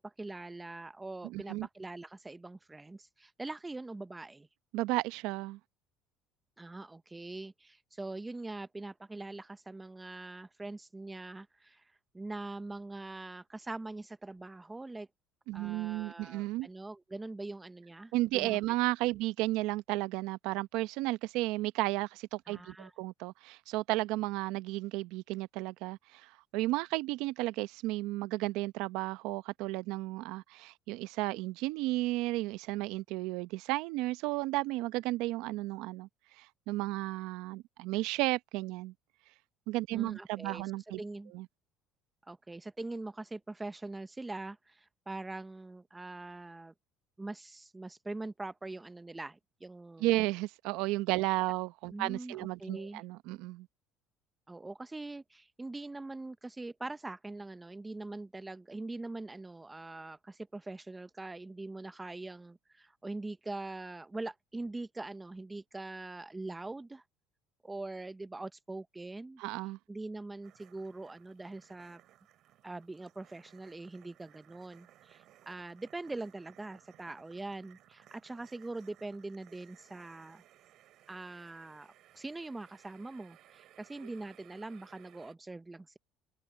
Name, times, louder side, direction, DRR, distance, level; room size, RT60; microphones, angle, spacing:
voice 1, 0.0-4.5 6.6-15.1 15.5-18.6 22.5-22.9 39.9-40.7 41.0-41.3 42.3-46.7 47.2-50.1 51.9-53.0 54.5-67.0 67.6-69.4 69.9-72.0 72.6-80.4 81.1-86.0, right 2 dB, 15° right, 0.8 m, -43 dB
voice 2, 1.2-1.7 4.7-5.6 15.5-16.7 18.1-36.1 36.4-38.9 39.7-41.0 41.3-41.5 50.0-53.7 69.4-69.8, right 19 dB, 75° right, 0.8 m, -33 dB
sound 1, 70.4-85.3, right 13 dB, 60° right, 5.0 m, -62 dB
open air
supercardioid pair, 90°, 0 cm